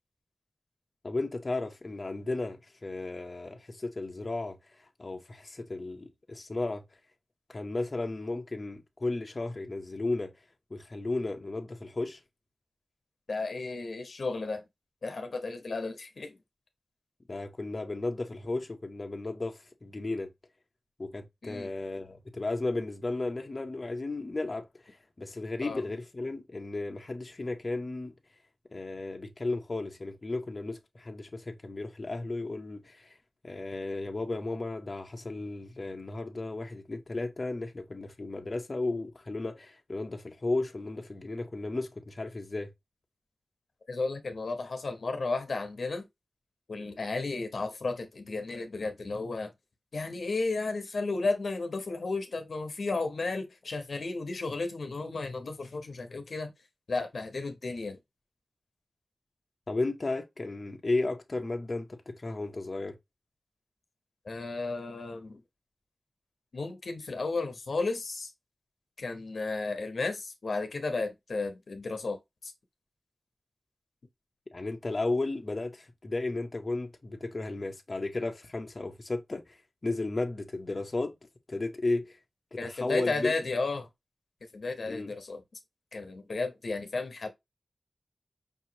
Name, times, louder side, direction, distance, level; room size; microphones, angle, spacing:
voice 1, 1.0-6.8 7.5-10.3 10.7-12.2 17.3-20.3 21.0-28.1 28.7-33.2 33.4-42.7 59.7-63.0 74.5-81.1 81.5-82.2 82.6-83.3 84.9-85.1, left 2 dB, 40° left, 0.8 m, -34 dB
voice 2, 13.3-14.6 15.0-16.4 21.4-21.7 25.6-25.8 43.9-46.1 46.7-49.5 49.9-56.5 56.9-58.0 64.2-65.4 66.5-68.3 69.0-72.5 82.6-83.9 84.5-85.4 85.9-87.3, left 3 dB, 75° left, 0.9 m, -33 dB
5.4 x 2.9 x 2.8 m
wide cardioid pair, 100°, 0 cm